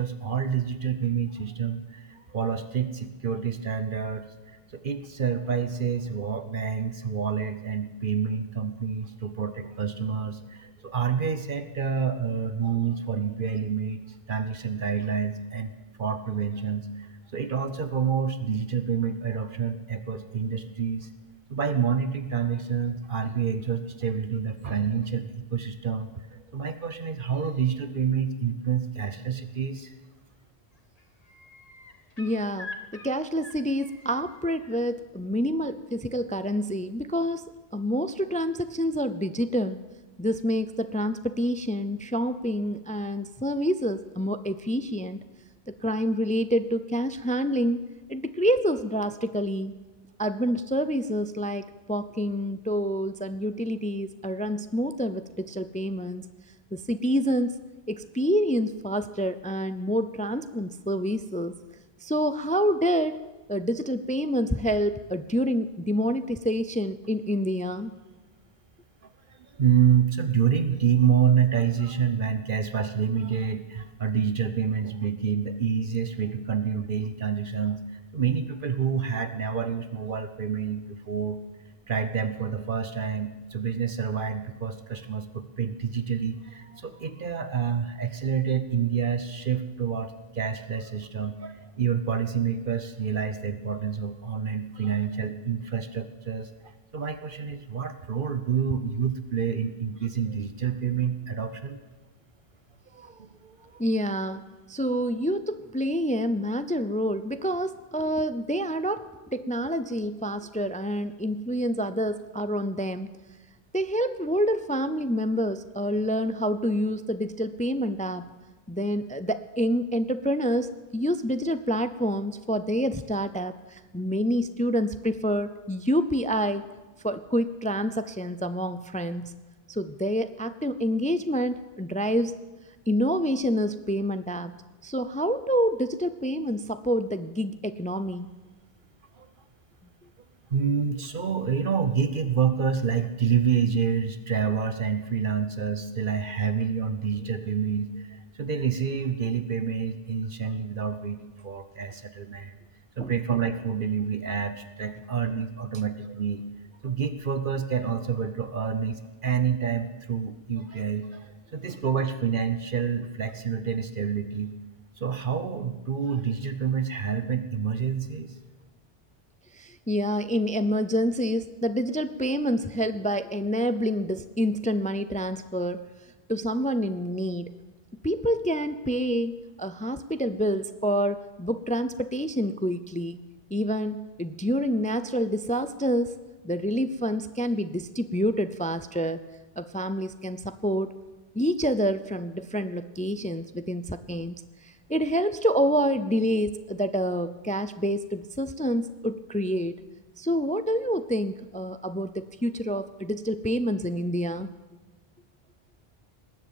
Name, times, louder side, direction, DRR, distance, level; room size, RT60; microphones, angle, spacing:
voice 1, 0.0-4.3 4.7-15.7 16.0-21.1 21.5-29.9 69.3-77.8 78.1-81.4 81.9-96.5 96.9-101.8 102.9-103.8 139.1-139.3 140.5-152.6 153.0-156.4 156.8-164.5 165.0-168.4, right 7 dB, 55° right, 10 dB, 1.0 m, -28 dB
sound 1, 30.1-30.4 30.7-34.8 36.4-36.5, left 3 dB, 40° left, 1.6 m, -45 dB
voice 2, 32.2-37.4 37.7-39.8 40.2-45.2 45.8-47.8 48.1-49.7 50.2-56.2 56.7-57.6 57.9-61.5 62.0-63.2 63.5-67.9 103.8-104.4 104.7-113.1 113.7-118.3 118.7-126.6 127.0-129.3 129.7-132.3 132.9-134.5 134.8-138.3 153.0-153.1 161.7-161.8 169.5-175.8 176.3-177.5 178.0-183.2 183.5-186.2 186.4-189.2 189.6-190.9 191.3-199.7 200.2-204.5, equal, 10° left, 12 dB, 0.4 m, -27 dB
19.5 x 7.7 x 9.1 m, 1.2 s
omnidirectional pair, 1.0 m